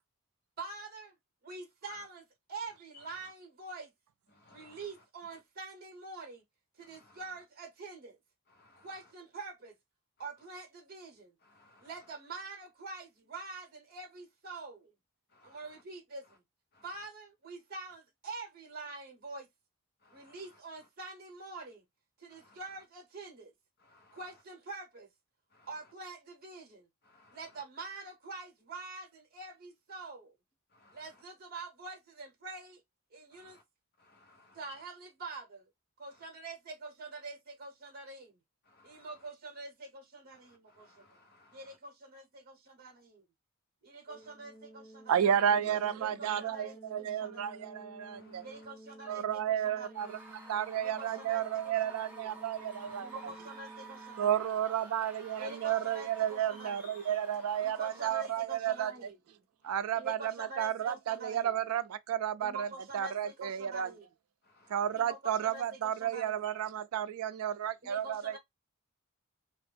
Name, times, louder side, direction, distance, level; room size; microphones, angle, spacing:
voice 1, 0.6-1.1 1.4-3.9 4.5-6.5 6.8-8.2 8.8-9.7 10.2-11.3 11.8-14.9 15.4-16.3 16.8-19.5 20.1-21.8 22.2-23.5 24.1-25.1 25.7-26.9 27.3-30.3 30.9-32.8 33.1-33.6 34.5-35.7 36.0-38.4 38.8-40.9 41.5-43.3 43.8-45.2 46.0-47.7 48.4-50.1 50.7-52.3 53.0-54.5 55.4-57.0 57.6-59.2 59.9-61.6 62.4-64.1 64.9-66.5 67.8-68.4, right 3 dB, 45° right, 0.9 m, -46 dB
voice 2, 4.3-4.8 6.8-7.2 8.5-8.9 11.4-11.9 15.3-15.7 16.7-16.8 20.0-20.4 22.3-22.6 23.8-24.2 25.5-25.7 27.0-27.4 30.7-31.2 33.3-33.6 34.0-34.8 38.7-39.1 40.7-41.8 48.0-48.6 52.5-52.9 59.6-59.8 64.4-64.9 66.4-66.5, left 2 dB, 45° left, 0.8 m, -62 dB
Organ, 44.1-54.9, right 1 dB, 15° left, 0.4 m, -53 dB
voice 3, 45.1-48.4 49.1-50.1 50.5-53.1 54.2-58.9 59.6-62.7 62.9-63.9 64.7-68.4, right 9 dB, 85° right, 0.3 m, -32 dB
Screaming / Cheering / Crowd, 49.9-58.5, right 3 dB, 10° right, 0.9 m, -51 dB
2.4 x 2.0 x 3.2 m
head